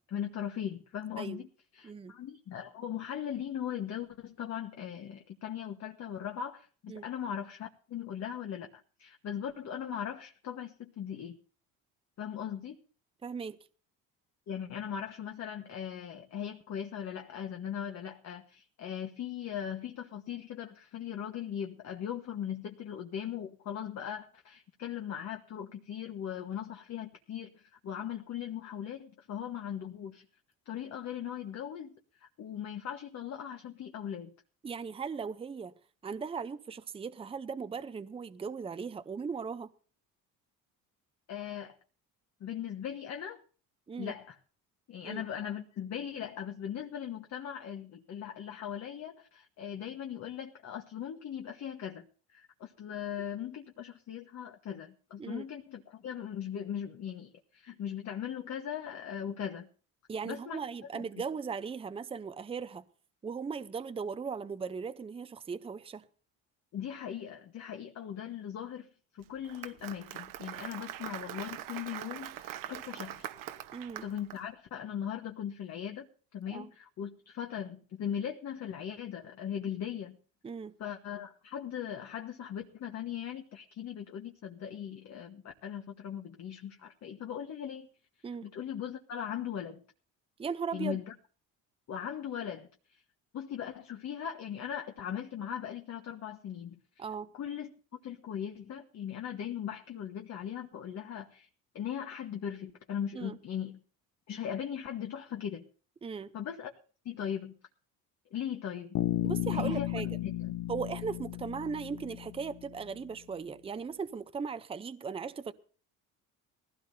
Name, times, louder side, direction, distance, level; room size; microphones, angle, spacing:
voice 1, 0.1-11.4 12.2-12.8 14.5-30.3 30.6-31.9 32.2-34.3 41.3-41.7 42.4-43.4 44.0-44.4 44.9-52.0 52.3-59.7 60.2-60.6 60.9-61.1 66.7-68.9 69.1-73.3 74.0-76.1 76.3-80.2 80.8-87.9 88.4-89.8 90.7-91.1 91.9-93.0 93.3-97.0 97.4-101.5 101.7-103.8 104.3-105.7 106.3-106.7 107.0-107.5 108.3-108.9 109.5-109.9 110.2-110.5, left 9 dB, 50° left, 1.4 m, -39 dB
voice 2, 1.2-1.5 1.8-2.1 6.9-7.0 13.2-13.6 34.6-35.7 36.0-39.7 43.9-44.1 45.0-45.2 55.2-55.5 60.1-62.9 63.2-66.1 73.7-74.0 76.5-76.7 80.4-80.8 88.2-88.5 90.4-91.0 97.0-97.3 103.1-103.4 106.0-106.3 109.2-110.2 110.7-115.5, right 5 dB, 15° right, 0.7 m, -38 dB
Applause, 69.2-74.4, right 12 dB, 70° right, 1.2 m, -42 dB
Bass guitar, 108.9-112.8, left 15 dB, 75° left, 0.8 m, -34 dB
20.0 x 16.0 x 2.8 m
cardioid pair, 130°, 34 cm